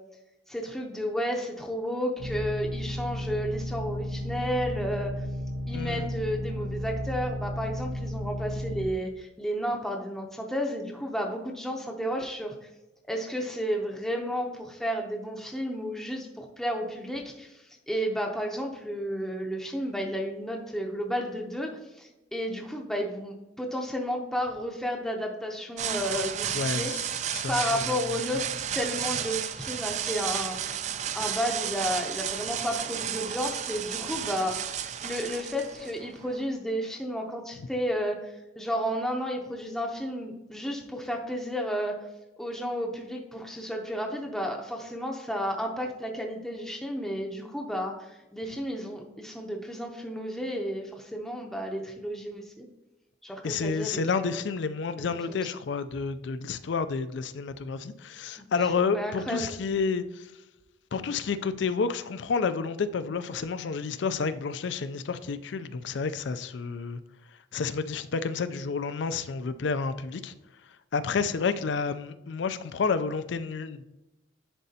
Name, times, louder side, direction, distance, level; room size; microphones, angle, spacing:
voice 1, 0.5-5.3 5.7-12.5 13.1-26.9 27.5-28.5 28.7-30.6 31.1-34.6 35.0-41.9 42.4-52.7 53.2-54.4 55.3-55.5 58.4-59.6, equal, ahead, 0.6 m, -32 dB
sound 1, 2.2-8.9, left 1 dB, 60° right, 0.8 m, -33 dB
voice 2, 5.7-6.1 26.5-27.0 27.3-27.8 53.4-60.3 60.9-67.0 67.5-70.3 70.9-73.8, left 5 dB, 70° left, 0.4 m, -30 dB
sound 2, 25.8-36.4, right 9 dB, 35° right, 0.3 m, -33 dB
10.0 x 4.2 x 2.8 m
head